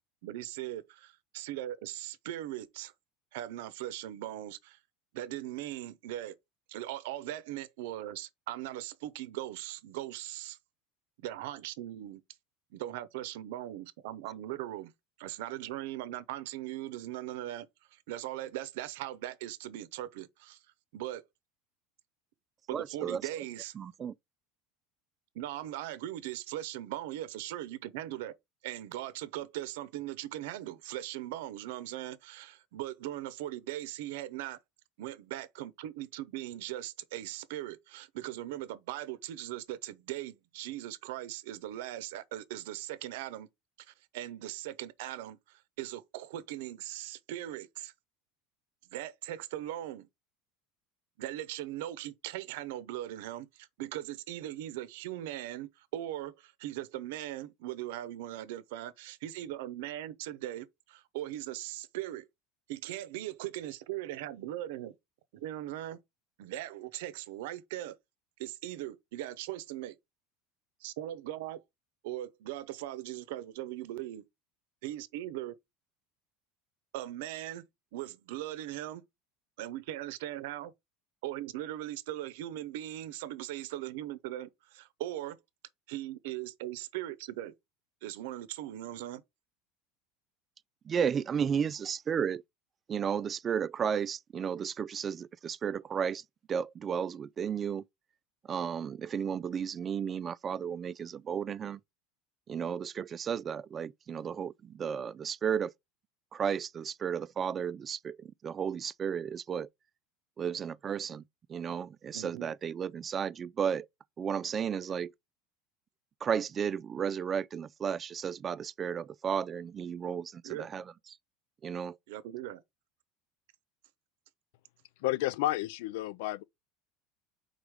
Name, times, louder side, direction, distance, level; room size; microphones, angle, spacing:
voice 1, 0.2-2.9 3.3-4.8 5.1-6.3 6.7-10.6 11.2-12.2 12.7-14.9 15.2-17.7 17.9-20.6 20.9-21.2 22.7-23.7 25.3-28.3 28.6-34.6 35.0-43.5 43.9-47.9 48.9-50.1 51.2-62.3 62.7-64.9 65.3-66.0 66.4-68.0 68.4-70.0 70.8-71.6 72.0-74.2 74.8-75.5 76.9-77.6 77.9-79.0 79.6-80.7 81.2-85.4 85.9-87.5 88.0-89.2 112.1-112.5 120.4-120.7 122.1-122.6, right 14 dB, 75° right, 0.7 m, -39 dB
voice 2, 22.7-23.2 23.8-24.1 90.9-92.4 92.9-96.2 96.5-97.8 98.5-101.8 102.5-105.7 106.3-109.7 110.4-111.2 111.5-113.9 114.2-115.1 116.2-120.8 121.6-121.9, right 7 dB, 35° right, 0.4 m, -33 dB
voice 3, 125.0-126.4, left 15 dB, 75° left, 0.4 m, -31 dB
4.7 x 4.0 x 5.0 m
supercardioid pair, 100°, 0 cm